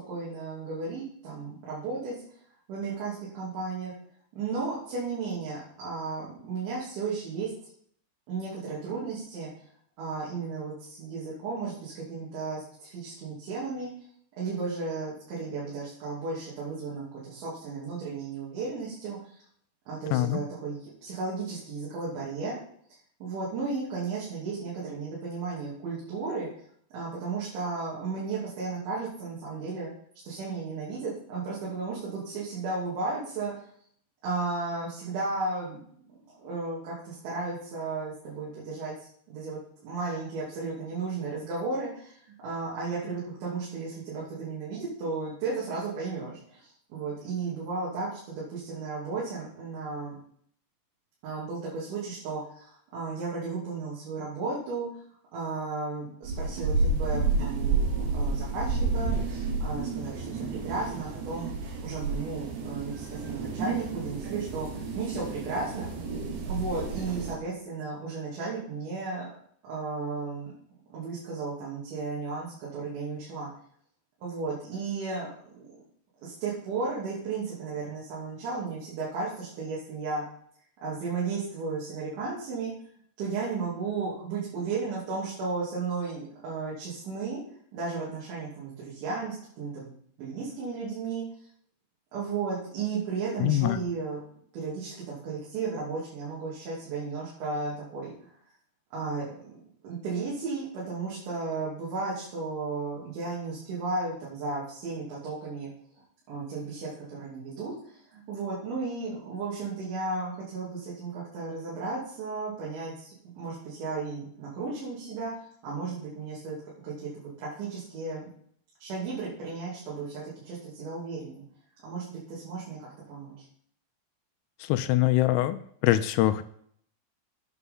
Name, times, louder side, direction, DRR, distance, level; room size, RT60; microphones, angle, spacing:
voice 1, 0.1-2.2 2.7-3.9 4.3-7.5 8.3-9.5 10.0-13.9 14.4-19.4 19.9-22.6 23.2-26.5 26.9-29.9 30.2-33.5 34.2-50.2 51.2-54.9 55.3-59.1 59.6-61.5 61.8-66.0 66.5-69.3 69.6-70.5 70.9-73.5 74.2-75.8 76.2-80.2 80.8-82.7 83.2-87.4 87.7-91.2 92.1-94.2 94.5-98.1 98.9-99.6 99.8-105.7 106.3-115.3 115.6-116.6 116.8-118.3 118.8-121.5 121.8-123.4, right 4 dB, 90° right, -7 dB, 5.4 m, -34 dB
sound 1, 56.2-67.3, right 3 dB, 65° right, 3.6 m, -30 dB
voice 2, 93.4-93.8 124.6-125.6 125.8-126.4, left 14 dB, 80° left, 11 dB, 2.5 m, -23 dB
9.7 x 8.1 x 5.5 m, 0.63 s
omnidirectional pair, 5.1 m